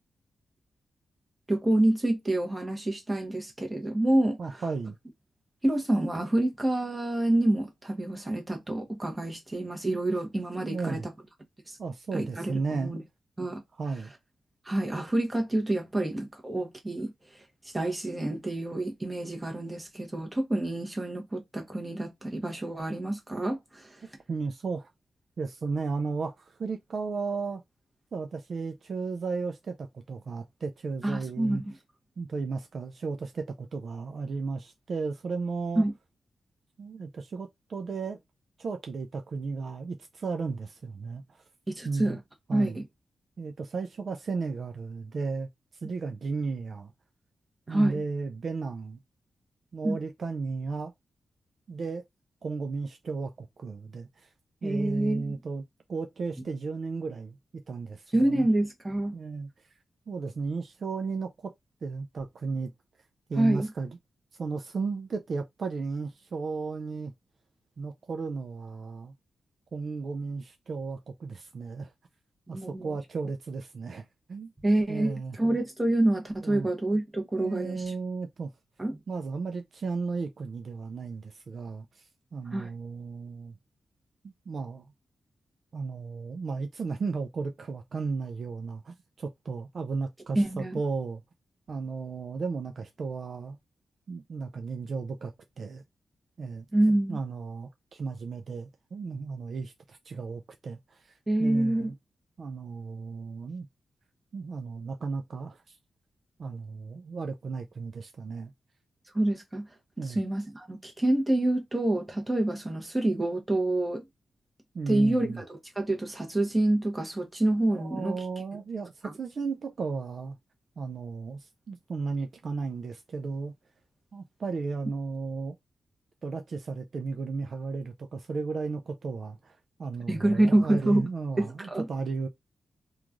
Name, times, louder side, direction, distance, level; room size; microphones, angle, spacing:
voice 1, 1.5-4.4 5.6-11.0 11.7-11.8 12.1-13.0 13.4-13.6 14.6-17.1 17.6-24.0 31.0-31.7 35.8-35.9 41.7-42.2 42.5-42.8 47.7-48.0 49.8-50.0 54.6-55.3 58.1-59.1 63.4-63.7 72.5-73.0 74.6-77.9 78.8-79.0 82.5-82.7 90.3-90.8 96.7-97.2 101.3-101.9 109.1-109.7 110.0-114.0 114.9-115.4 115.8-118.2 119.0-119.1 130.1-131.1 131.4-131.9, right 1 dB, 20° right, 0.9 m, -27 dB
voice 2, 4.4-5.0 10.6-11.1 11.8-12.9 13.8-14.1 24.3-24.9 25.4-27.6 28.1-31.6 32.2-35.8 36.8-38.2 38.6-41.4 41.8-42.2 42.5-42.8 43.4-46.9 47.7-49.0 49.7-50.9 51.7-52.0 52.4-54.3 54.6-58.5 59.1-59.5 60.1-61.5 61.8-62.7 63.3-64.0 64.4-67.1 67.8-69.1 69.7-71.9 72.5-74.5 74.9-75.4 76.4-76.7 77.4-78.5 79.1-83.6 84.5-84.9 85.7-91.2 91.7-93.6 94.1-95.8 96.4-96.7 97.1-101.9 102.4-103.7 104.3-105.8 106.4-108.5 110.0-110.2 114.7-115.4 117.7-120.4 120.8-123.5 124.1-125.6 126.2-132.3, right 4 dB, 60° right, 0.3 m, -34 dB
3.0 x 2.3 x 2.4 m
cardioid pair, 80°, 0 cm